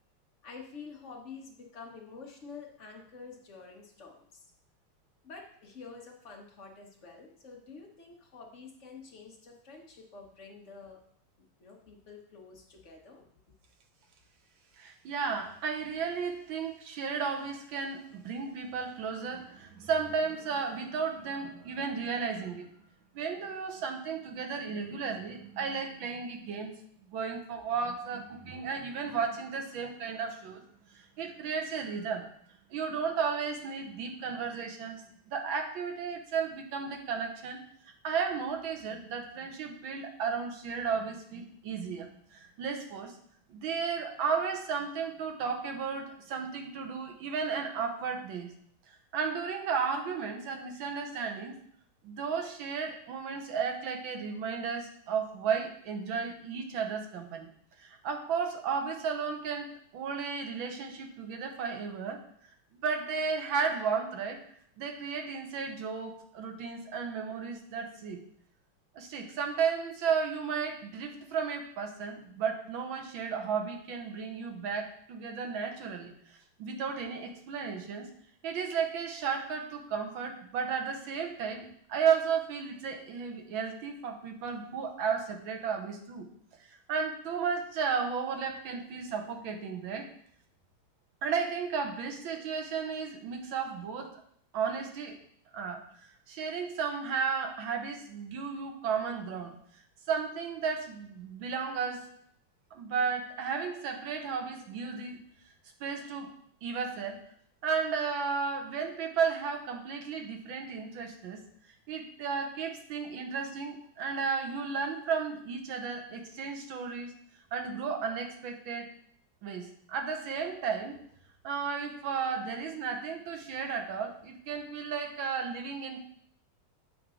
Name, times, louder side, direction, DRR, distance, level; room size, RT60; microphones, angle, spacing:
voice 1, 0.4-4.5 5.2-11.0 11.6-13.3, left 4 dB, 45° left, 0 dB, 1.0 m, -48 dB
voice 2, 14.8-22.7 23.1-26.7 27.1-30.6 30.9-32.3 32.7-37.6 38.0-43.1 43.5-48.5 48.9-51.5 52.0-57.5 57.8-62.2 62.8-64.4 64.8-68.2 68.9-76.1 76.6-78.1 78.4-81.6 81.9-86.3 86.9-90.1 91.2-94.2 94.5-95.2 95.5-95.8 96.3-99.6 100.1-102.1 102.7-105.2 105.8-106.3 106.6-107.2 107.6-111.4 111.9-117.1 117.5-118.9 119.4-121.0 121.4-126.0, right 6 dB, 70° right, 4 dB, 1.6 m, -34 dB
7.9 x 5.3 x 3.7 m, 0.66 s
omnidirectional pair, 2.4 m